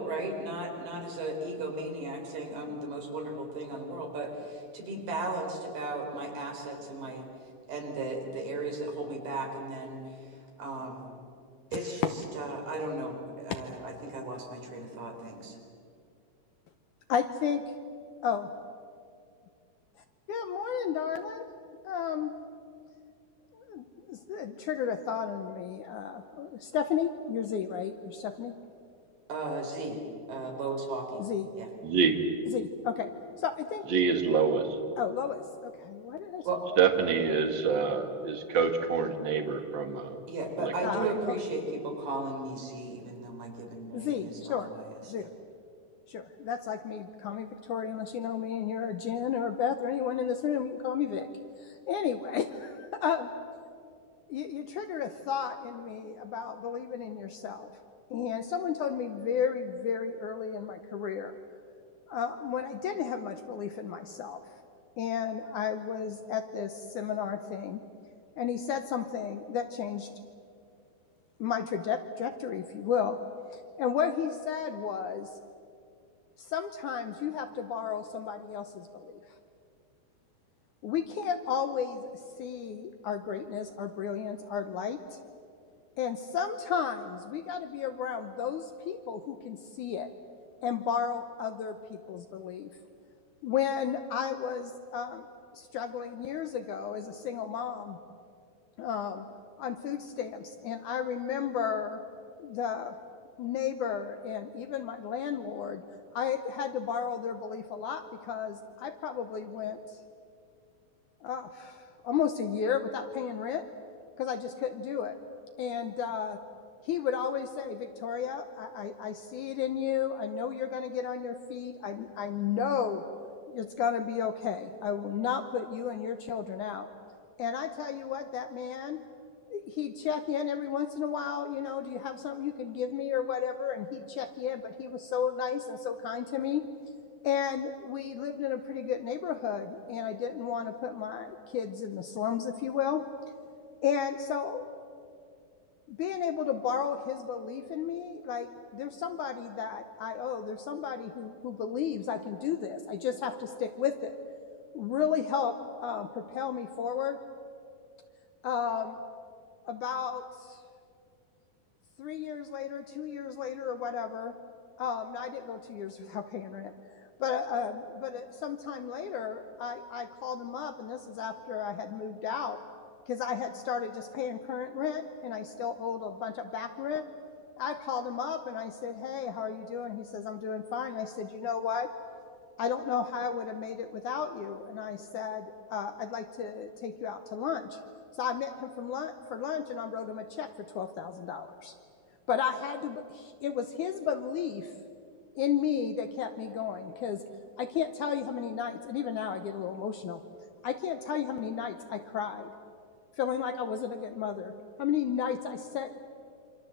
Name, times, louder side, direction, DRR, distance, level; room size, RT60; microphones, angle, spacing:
voice 1, 0.0-7.3 7.7-10.3 10.6-11.1 11.7-12.1 12.3-15.6 29.3-30.0 30.3-31.2 31.6-31.7 36.4-36.6 40.3-45.1, right 2 dB, 85° right, 2 dB, 5.8 m, -36 dB
voice 2, 17.1-17.6 18.2-18.5 20.3-21.4 21.8-22.3 23.7-28.5 31.2-31.5 32.5-33.1 33.4-33.8 35.0-36.4 40.8-41.1 43.9-44.7 45.1-45.3 46.1-51.3 51.6-53.3 54.3-57.7 58.1-61.4 62.1-64.4 65.0-67.8 68.4-70.1 71.4-73.2 73.5-75.3 76.4-79.2 80.8-85.2 86.0-90.1 90.6-92.7 93.4-95.3 95.5-98.0 98.8-99.3 99.6-102.0 102.4-103.0 103.4-105.8 106.1-110.0 111.2-113.6 114.2-115.2 115.6-116.4 116.8-123.0 123.5-126.9 127.4-129.0 129.5-136.7 137.2-143.0 143.8-144.7 145.9-154.2 154.7-157.2 158.4-159.0 159.6-160.6 162.0-164.3 164.8-172.6 173.1-177.0 177.6-181.9 182.6-187.8 188.1-191.7 192.3-194.7 195.4-197.2 197.6-200.2 200.6-202.5 203.2-204.5 204.8-206.0, left 8 dB, 70° left, 8 dB, 1.9 m, -33 dB
voice 3, 31.8-32.2 33.9-34.8 36.8-40.2 40.6-40.7 41.0-41.1, right 5 dB, 40° right, 5 dB, 1.8 m, -26 dB
27.5 x 25.0 x 7.7 m, 2.3 s
omnidirectional pair, 4.4 m